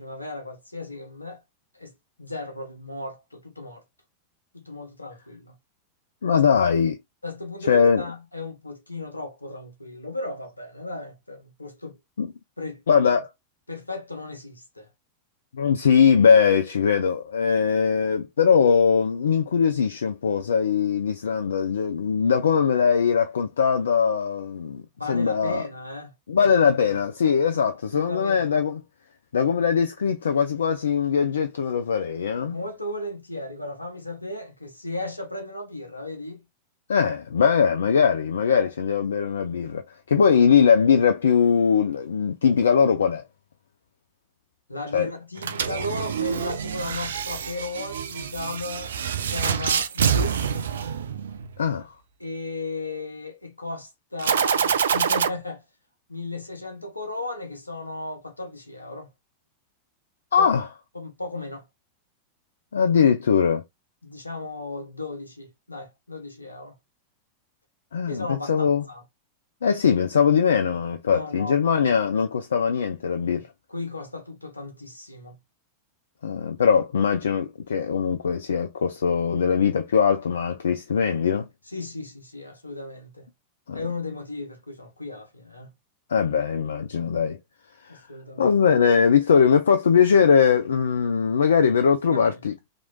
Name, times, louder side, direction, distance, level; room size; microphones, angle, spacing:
voice 1, 0.0-1.4 1.7-1.9 2.2-3.8 4.5-5.6 6.3-6.4 7.2-12.0 12.6-12.8 13.7-14.9 25.0-27.0 27.9-28.4 32.5-36.4 38.5-38.7 44.7-50.6 52.2-55.6 56.1-59.1 60.4-60.5 60.9-61.7 64.0-66.7 68.1-69.0 71.0-71.6 73.3-75.4 81.7-83.3 83.7-85.7 87.9-88.5 92.1-92.4, left 2 dB, 85° left, 0.9 m, -35 dB
voice 2, 6.2-7.0 7.6-8.0 12.2-12.3 12.9-13.3 15.5-24.8 25.1-25.7 26.3-28.8 29.3-32.6 36.9-39.8 40.1-43.2 44.9-45.1 51.6-51.9 60.3-60.7 62.7-63.6 67.9-68.8 69.6-73.5 76.2-81.5 83.7-83.8 86.1-87.4 87.9-88.0 88.4-92.5, left 6 dB, 70° left, 0.4 m, -21 dB
sound 1, 45.4-51.5 54.2-55.3, right 7 dB, 65° right, 0.4 m, -26 dB
3.0 x 2.9 x 2.2 m
figure-of-eight pair, 90°, 0 cm